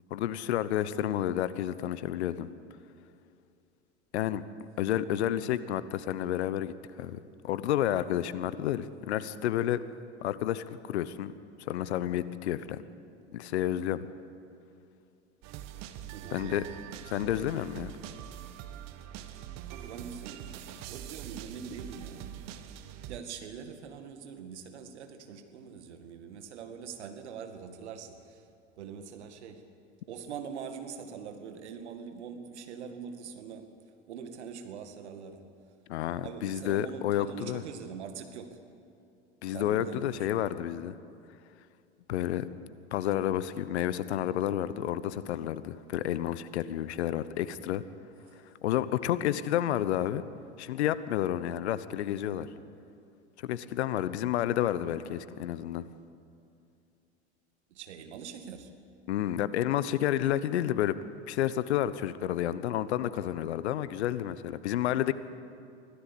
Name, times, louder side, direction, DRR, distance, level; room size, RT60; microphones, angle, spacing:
voice 1, 0.1-2.5 4.1-4.4 4.8-6.7 7.0-7.2 7.4-9.8 10.2-11.3 11.6-12.8 13.3-14.1 16.3-16.7 17.0-17.9 35.9-37.6 39.4-40.9 42.1-42.4 42.9-47.8 48.6-50.2 50.6-52.5 53.4-55.9 59.1-61.0 61.3-65.1, left 12 dB, 70° left, 15 dB, 1.1 m, -30 dB
sound 1, 15.4-23.2, right 11 dB, 50° right, 1.5 m, -44 dB
voice 2, 16.1-16.7 19.7-20.5 20.9-22.3 23.0-28.4 28.8-29.6 30.1-33.7 34.1-35.4 36.2-38.6 39.5-40.5 57.7-58.7, right 6 dB, 70° right, 7 dB, 2.1 m, -43 dB
25.0 x 16.5 x 8.5 m, 2.5 s
figure-of-eight pair, 80°, 35 cm